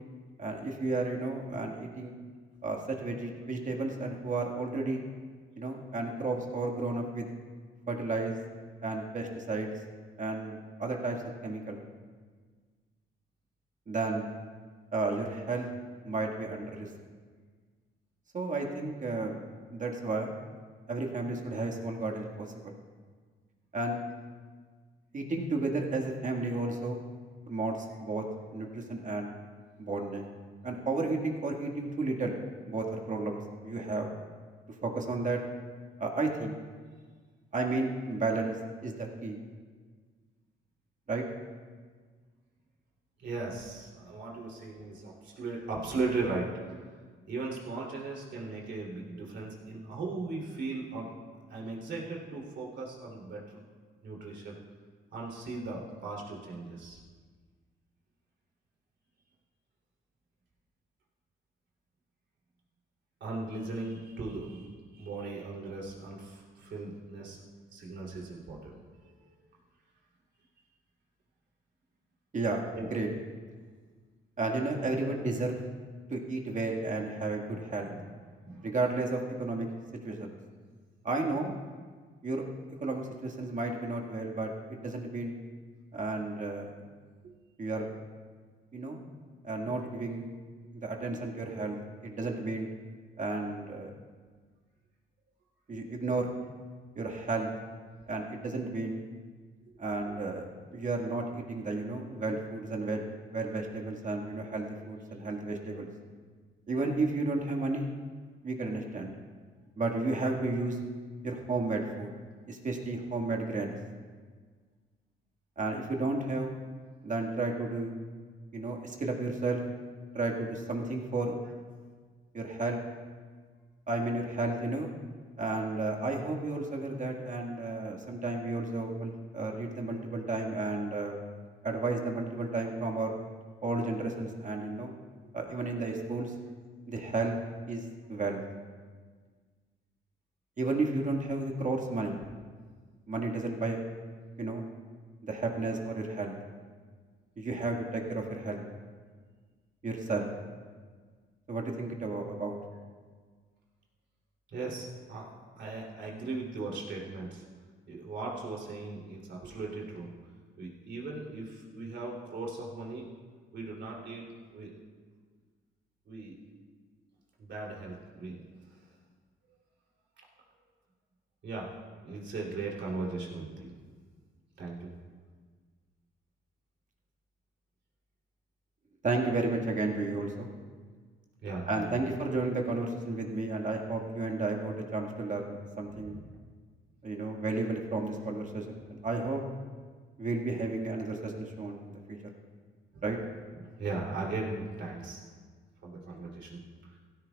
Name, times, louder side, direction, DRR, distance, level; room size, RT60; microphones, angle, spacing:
voice 1, 0.4-2.2 2.6-5.0 5.6-7.3 7.9-8.4 8.8-9.7 10.2-11.8 13.9-14.3 14.9-15.7 16.0-16.9 18.3-19.4 19.7-20.3 20.9-22.7 23.7-24.0 25.1-27.0 27.5-28.2 28.5-29.3 29.8-30.3 30.6-32.4 32.7-34.1 34.8-35.4 36.0-36.6 37.5-38.6 38.8-39.4 41.1-41.2 72.3-72.6 72.9-73.1 74.4-75.6 76.1-77.9 78.6-79.7 80.0-80.4 81.0-81.6 82.2-82.4 82.8-84.5 84.8-85.3 85.9-86.7 87.6-87.9 88.7-89.0 89.4-90.3 90.8-91.8 92.0-92.7 93.2-93.9 95.7-96.3 97.0-97.5 98.1-99.0 99.8-103.0 103.3-105.9 106.7-107.9 108.4-109.1 109.8-110.8 111.2-112.1 112.5-113.8 115.6-116.5 117.0-117.9 118.5-119.6 120.1-121.4 122.3-122.8 123.9-125.0 125.4-131.2 131.6-133.2 133.6-134.9 135.3-136.3 136.9-137.4 137.7-137.8 138.1-138.4 140.6-142.2 143.1-143.8 144.4-144.6 145.2-146.3 147.4-148.6 149.8-150.3 151.5-152.6 179.0-180.5 181.7-186.2 187.0-189.4 190.2-192.2 193.0-193.2, right 3 dB, 40° right, 0 dB, 1.8 m, -32 dB
voice 2, 43.2-46.8 47.3-51.2 51.5-53.6 54.0-54.6 55.1-57.0 63.2-67.4 67.7-68.7 69.0-69.3 72.7-72.9 78.4-78.7 87.2-87.3 89.6-89.7 95.7-95.8 100.0-100.1 154.5-157.4 157.9-160.1 160.6-163.1 163.5-164.8 166.1-166.3 167.4-168.4 171.4-171.7 172.0-173.7 174.6-174.9 181.4-182.1 186.1-186.2 192.9-193.1 193.5-195.2 195.8-197.0, right 3 dB, 65° right, -3 dB, 3.1 m, -38 dB
16.0 x 13.5 x 2.4 m, 1.5 s
cardioid pair, 90°, 20 cm